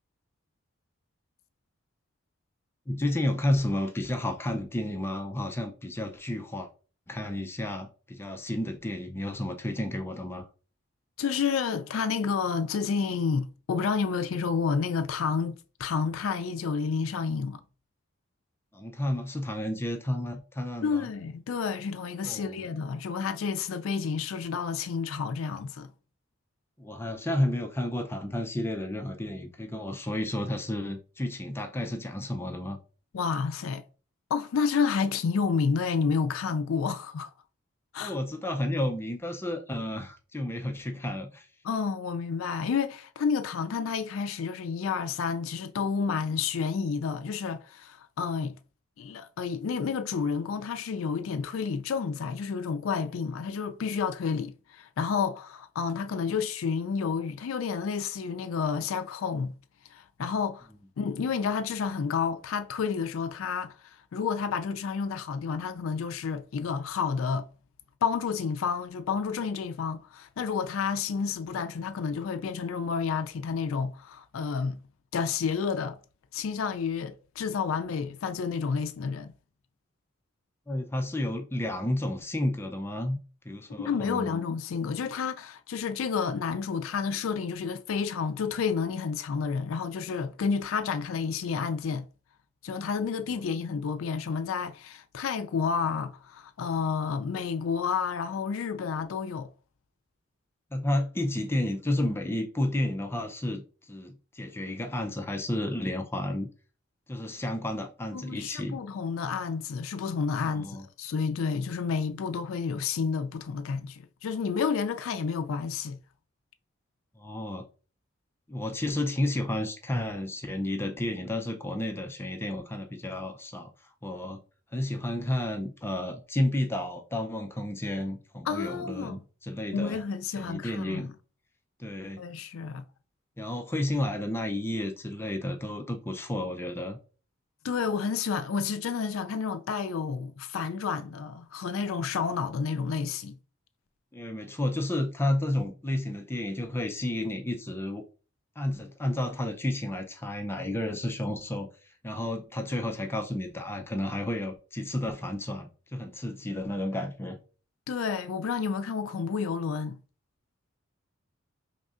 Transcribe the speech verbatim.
你最近有看什么比较好看的电影吗？我好像比较剧荒，看一下比较新的电影，你有什么推荐给我的吗？就是他那个最近，我不知道你有没有听说过那个唐《唐探一九零零》上映了。唐探吗？是唐人街探案探案吗？对对，是同一个系列哦，的，只不过他这次的背景设置到了清朝这样子。我好像还没有看过唐探系列的任何电影，可以跟我说一说它是剧情大概是讲什么的吗？哇塞，哦，那这个还挺有名的诶，你没有看过？那我知道很有名，但是呃就没有去看了。嗯，我明白，因为他那个唐探，他一开始就是一二三，其实都蛮悬疑的，就是，呃，呃，那那个主人公他是有一点推理症在，就是有一种怪病嘛，他就是必须要推理，然后，嗯，他可能就巡游于，他有点类似于那个 Sherlock Holmes，然后，嗯，嗯，因为你知道他智商很高，他推理的时候，他如果他把这个智商用在好的地方，他可能就是一个好的帮助警方，就是帮助正义这一方。那如果他心思不单纯，他可能就会变成那种 Moriarty，他那种呃比较邪恶的，倾向于制造完美犯罪的那种类型的人。呃，它是有两种性格的吗？比如说，他没有两嗯，种性格，就是他就是这个男主，他的设定就是一个非常就推理能力很强的人，然后就是根据他展开了一系列案件，就是他的那个地点也很多变，什么在泰国啊、呃美国啊，然后日本啊都有。那它一集电影就是每一部电影的话，是只解决一个案子，还是连环，就是相关的案子嗯，是不一起？同的案子，是不同的案子，哦，所以对，就是每一部都会有新的不同的感觉，就是你没有连着看也没有关系。哦，我其实挺喜欢看悬疑的电影，但是国内的悬疑电影我看的比较少。我很喜欢看呃《禁闭岛》《盗梦空间》《恐怖游轮》啊，之类我也的很喜欢悬疑电影。看，我对，也是。然后彗星来的那一夜之类的都都不错，我觉得。对，我很喜欢，我其实真的很喜欢看那种带有反转的和那种烧脑的那种类型。因为没错，就是它这种类型的电影就可以吸引你一直按着按照它的剧情来猜哪一个人是凶手，然后他最后才告诉你答案，可能还会有几次的反转，就很刺激的那种感觉。对，我不知道你有没有看过《恐怖游轮》。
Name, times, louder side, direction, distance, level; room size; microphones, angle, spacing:
voice 1, 2.9-6.7 7.1-10.5 18.7-21.1 22.3-22.6 26.8-32.8 38.0-41.5 80.7-83.2 83.4-84.4 100.7-106.5 107.1-108.8 110.4-110.9 117.2-117.6 118.5-123.7 124.0-124.4 124.7-130.0 130.4-131.1 131.8-132.2 133.4-137.0 144.1-148.0 148.6-157.4, left 1 dB, 10° left, 0.4 m, -31 dB
voice 2, 11.2-17.6 20.8-25.9 33.1-33.8 34.3-37.3 37.9-38.1 41.6-48.6 49.0-59.5 59.9-60.7 61.0-63.7 64.1-67.5 68.0-74.8 75.1-76.0 76.3-79.3 83.8-92.1 92.6-99.5 108.1-116.0 128.5-129.2 129.7-131.1 132.2-132.8 137.6-143.4 157.9-160.0, left 5 dB, 90° left, 0.4 m, -30 dB
5.3 x 3.5 x 2.4 m
head